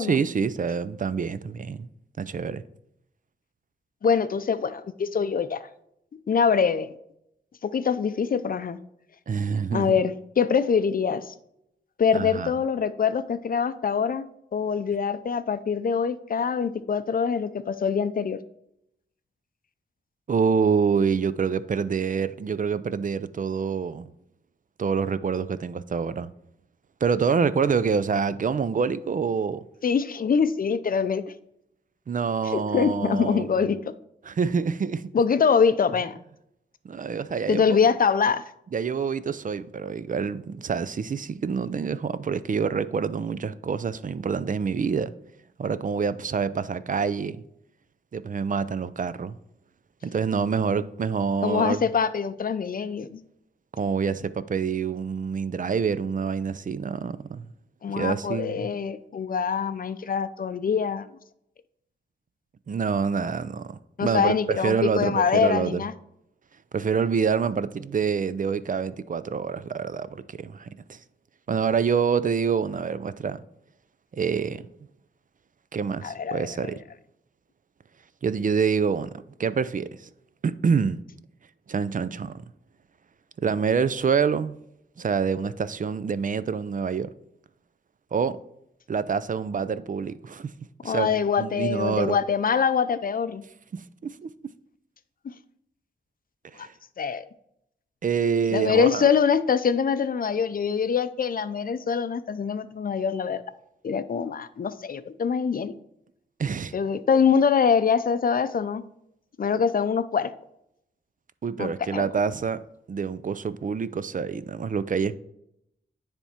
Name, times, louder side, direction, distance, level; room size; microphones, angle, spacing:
voice 1, 0.0-1.9 2.2-2.6 9.3-10.0 12.1-12.5 20.3-24.1 24.8-26.3 27.0-29.6 32.1-33.7 34.2-35.1 36.8-37.8 38.7-45.1 45.6-47.4 48.1-49.4 50.0-51.8 53.7-57.5 58.0-58.7 62.7-65.8 66.7-71.0 71.5-73.4 74.1-74.7 75.7-76.8 78.2-79.1 79.4-80.1 80.4-81.0 81.7-82.4 83.4-84.6 85.0-87.1 88.1-88.4 88.9-90.5 90.8-92.2 93.7-94.3 96.5-96.7 98.0-99.1 106.4-106.7 111.4-112.6 112.9-115.2, right 6 dB, 45° right, 0.4 m, -26 dB
voice 2, 4.0-5.6 6.3-6.9 7.6-8.8 9.7-11.3 12.0-18.4 29.8-31.2 32.5-33.9 35.1-36.1 37.5-38.4 51.4-53.2 57.8-61.1 64.0-65.9 76.0-76.8 90.8-93.4 96.6-96.7 97.0-97.2 98.5-103.4 103.8-105.7 106.7-108.8 109.4-110.3 111.6-112.1, left 6 dB, 50° left, 0.5 m, -24 dB
9.8 x 3.5 x 4.3 m
wide cardioid pair, 80°, 18 cm